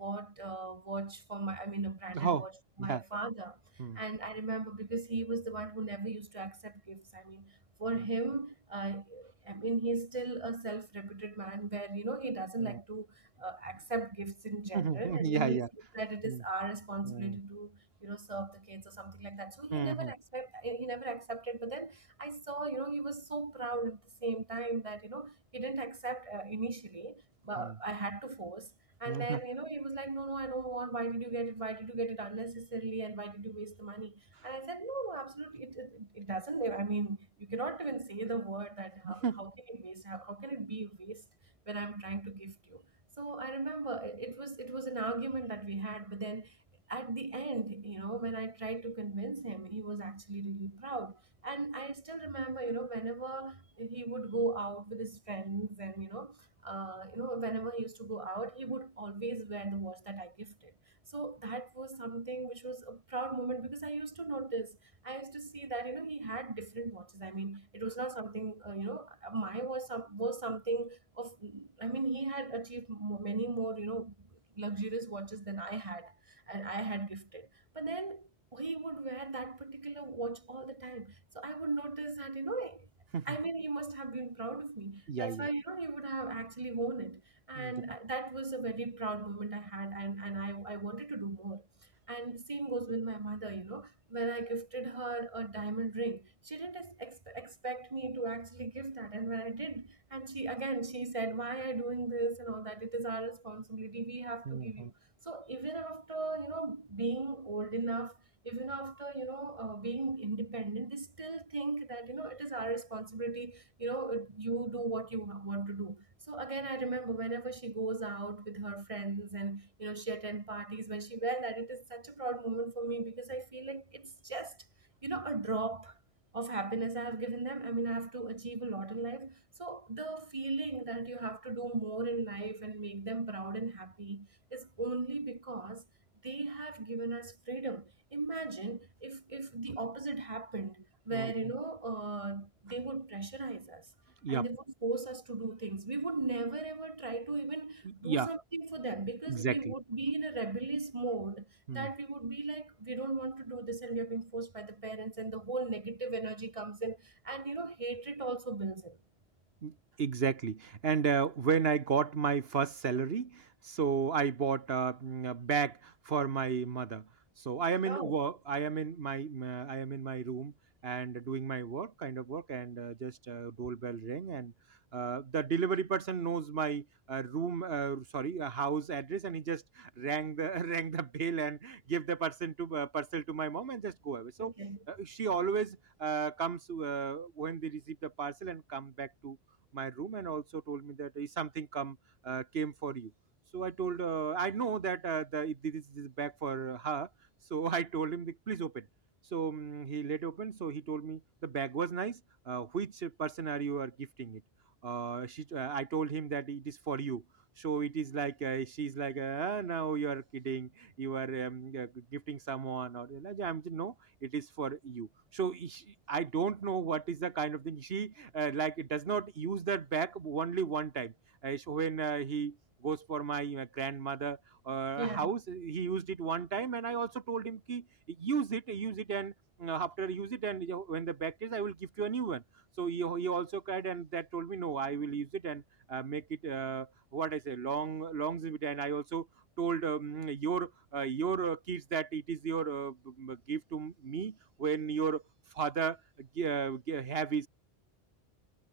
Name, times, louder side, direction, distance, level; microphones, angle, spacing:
voice 1, 0.0-2.5 2.8-3.6 3.9-13.1 13.4-15.6 15.9-28.7 29.0-41.2 41.7-42.8 43.2-46.6 46.9-60.7 61.1-64.8 65.0-77.5 77.7-82.9 83.3-87.2 87.5-91.7 92.1-104.9 105.2-108.2 108.4-124.6 125.0-126.0 126.3-135.9 136.2-143.8 144.3-159.0 167.9-168.1 184.4-184.8 225.0-225.3, right 3 dB, 35° right, 1.5 m, -37 dB
voice 2, 2.1-2.5 2.8-3.0 3.8-4.0 12.6-12.8 14.7-15.7 16.2-16.4 17.0-17.4 19.7-20.1 27.6-27.8 29.1-29.4 39.0-39.4 83.1-83.4 85.1-85.5 87.5-87.8 104.4-104.9 141.1-141.3 144.2-144.5 147.8-148.3 149.3-149.7 151.7-151.9 159.6-167.1 167.4-170.5 170.8-174.5 174.9-184.5 184.9-189.4 189.7-192.0 192.2-193.1 193.5-197.1 197.5-198.9 199.3-204.4 204.8-207.2 207.6-213.9 214.2-221.1 221.4-222.6 222.8-224.4 224.6-229.3 229.6-232.4 232.8-235.6 235.9-239.3 239.6-245.2 245.5-247.5, right 6 dB, 75° right, 1.4 m, -34 dB
omnidirectional pair, 1.0 m